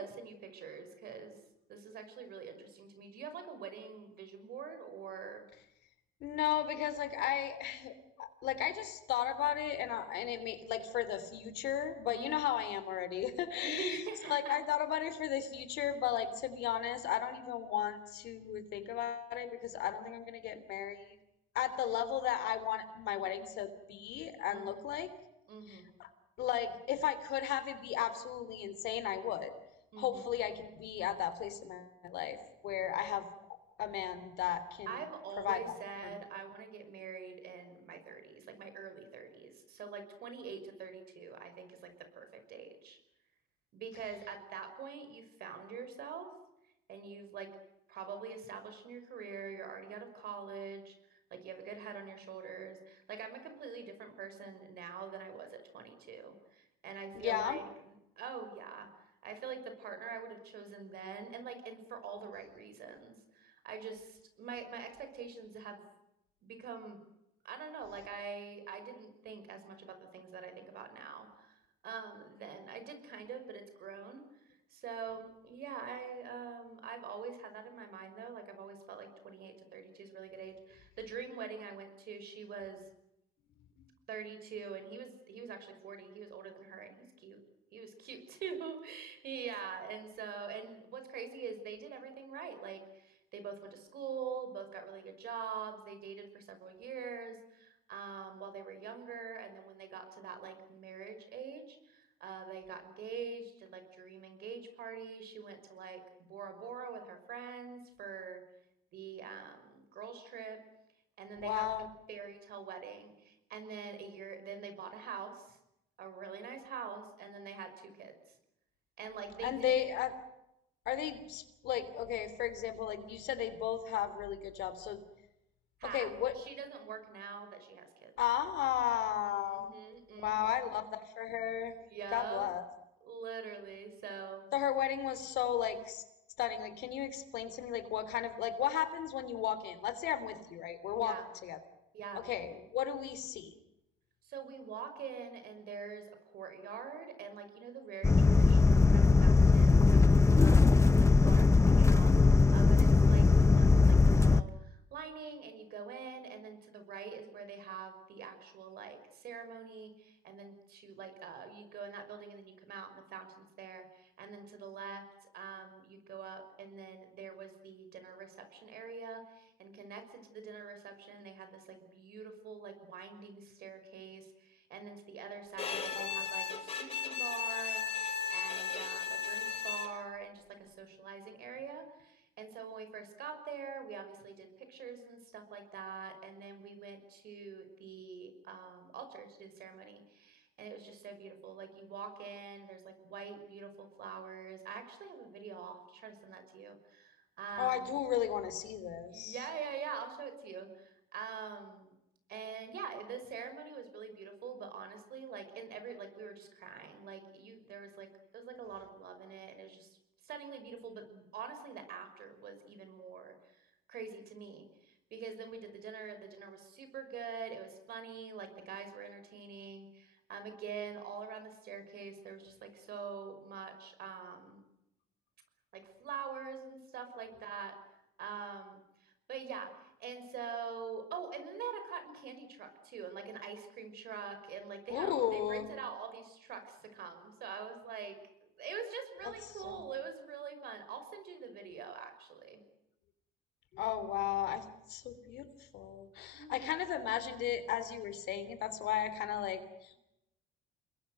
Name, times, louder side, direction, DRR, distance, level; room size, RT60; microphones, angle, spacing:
voice 1, 0.0-1.4 1.7-5.5 12.1-12.3 13.6-14.6 24.5-24.7 25.5-25.9 29.9-30.3 34.9-43.0 43.7-46.3 46.9-47.5 47.9-58.9 59.2-65.8 66.4-67.0 67.4-74.2 74.7-82.8 84.1-87.4 87.7-108.4 108.9-110.6 111.2-111.6 112.1-115.6 116.0-118.4 119.0-119.8 125.8-128.1 129.5-130.5 131.9-132.5 133.0-134.4 140.9-141.3 141.9-142.2 144.2-197.9 199.1-201.9 202.3-208.1 208.3-210.0 210.2-224.6 225.7-227.7 228.2-238.2 238.6-242.6 246.3-246.7, right 6 dB, 65° right, 9 dB, 5.8 m, -45 dB
voice 2, 6.2-14.0 14.3-21.1 21.5-25.1 25.7-26.1 26.4-29.5 30.0-32.4 32.6-33.3 33.8-35.0 35.4-35.8 36.0-36.1 57.1-57.6 111.4-111.9 119.4-120.1 120.8-125.0 125.9-126.3 128.2-129.7 130.2-131.7 132.1-132.6 134.5-136.0 136.4-141.1 141.4-141.6 142.1-143.5 175.7-176.2 197.6-199.4 234.9-235.7 239.6-239.8 243.7-250.0, left 11 dB, 75° left, 11 dB, 3.2 m, -35 dB
sound 1, 148.0-154.4, left 3 dB, 15° left, 1.0 m, -22 dB
Bowed string instrument, 175.6-180.2, left 7 dB, 35° left, 5.6 m, -36 dB
29.0 x 21.5 x 6.6 m, 0.85 s
cardioid pair, 110°, 17 cm